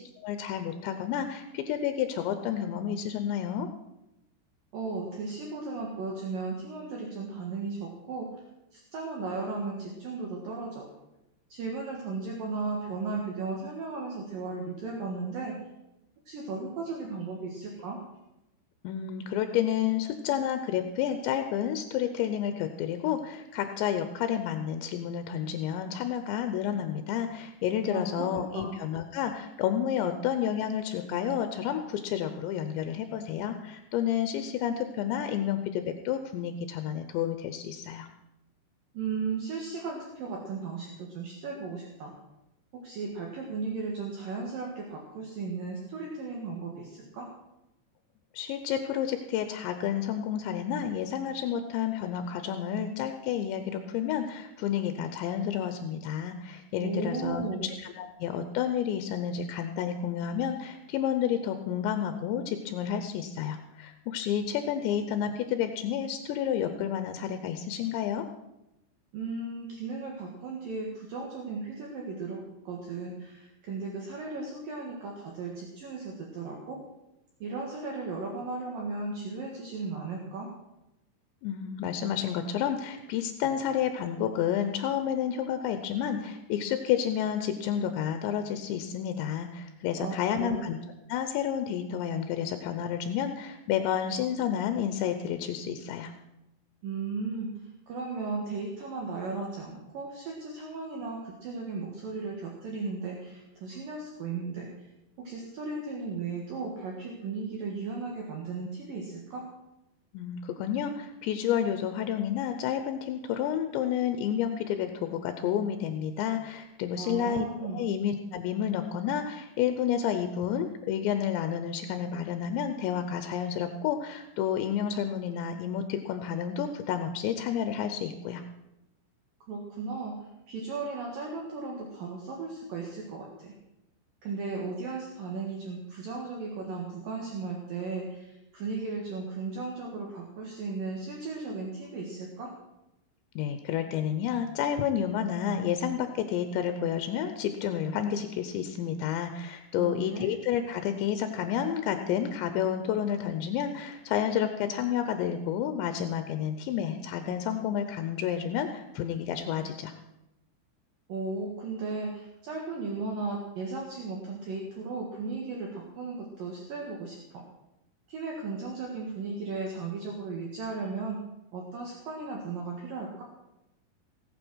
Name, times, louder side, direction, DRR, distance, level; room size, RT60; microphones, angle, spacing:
voice 1, 0.2-3.7 18.8-38.1 48.3-68.3 81.4-90.8 91.1-96.1 110.1-117.5 117.7-128.4 143.4-159.9, left 9 dB, 85° left, 8 dB, 3.1 m, -30 dB
voice 2, 4.7-8.4 8.7-10.9 11.5-15.5 16.3-18.0 27.9-28.3 28.5-28.8 38.9-42.1 42.7-47.3 56.8-57.7 69.1-76.8 77.4-80.5 90.0-90.7 96.8-104.9 105.2-109.5 116.9-117.9 129.5-130.1 130.5-133.5 134.2-142.5 149.8-150.3 161.1-167.4 168.1-171.2 171.5-173.2, right 4 dB, 60° right, -1 dB, 3.0 m, -36 dB
18.5 x 8.6 x 6.2 m, 0.91 s
omnidirectional pair, 5.1 m